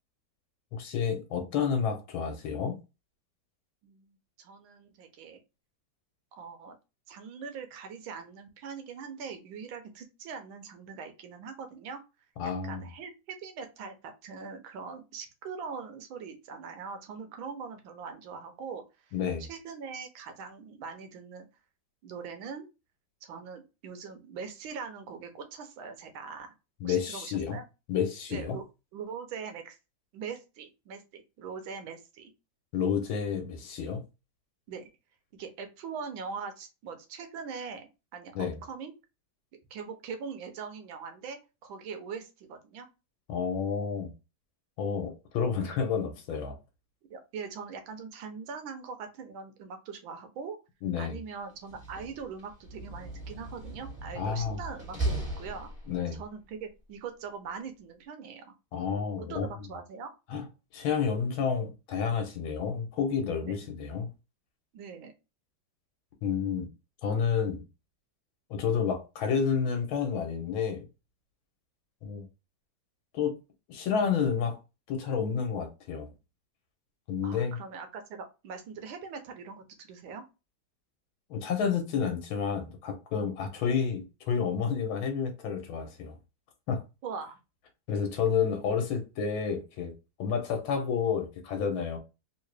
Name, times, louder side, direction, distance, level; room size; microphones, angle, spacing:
voice 1, 0.7-2.8 12.4-12.8 19.1-19.4 26.8-27.6 27.9-28.6 32.7-34.0 38.3-38.6 43.3-44.1 44.8-46.6 50.8-51.2 54.1-54.6 55.9-56.2 58.7-59.7 60.3-60.5 60.7-64.1 66.2-66.7 67.0-67.6 68.5-70.9 72.0-72.2 73.1-73.4 73.7-74.6 74.9-76.1 77.1-77.6 81.3-86.2 86.7-86.8 87.9-89.9 90.2-92.0, left 6 dB, 85° left, 1.7 m, -30 dB
voice 2, 3.8-5.4 6.4-6.8 7.1-12.0 12.4-19.1 19.4-21.5 22.0-22.7 23.2-26.5 26.8-27.6 28.3-28.6 28.9-29.8 30.1-32.3 34.7-34.9 35.3-38.9 39.7-42.9 47.1-50.6 51.0-55.7 56.1-58.5 59.2-60.1 63.4-63.6 64.7-65.1 77.2-80.2 87.0-87.4, right 5 dB, 90° right, 1.5 m, -42 dB
Slam, 51.5-56.2, right 1 dB, 5° right, 1.6 m, -37 dB
3.7 x 2.9 x 3.2 m
omnidirectional pair, 2.1 m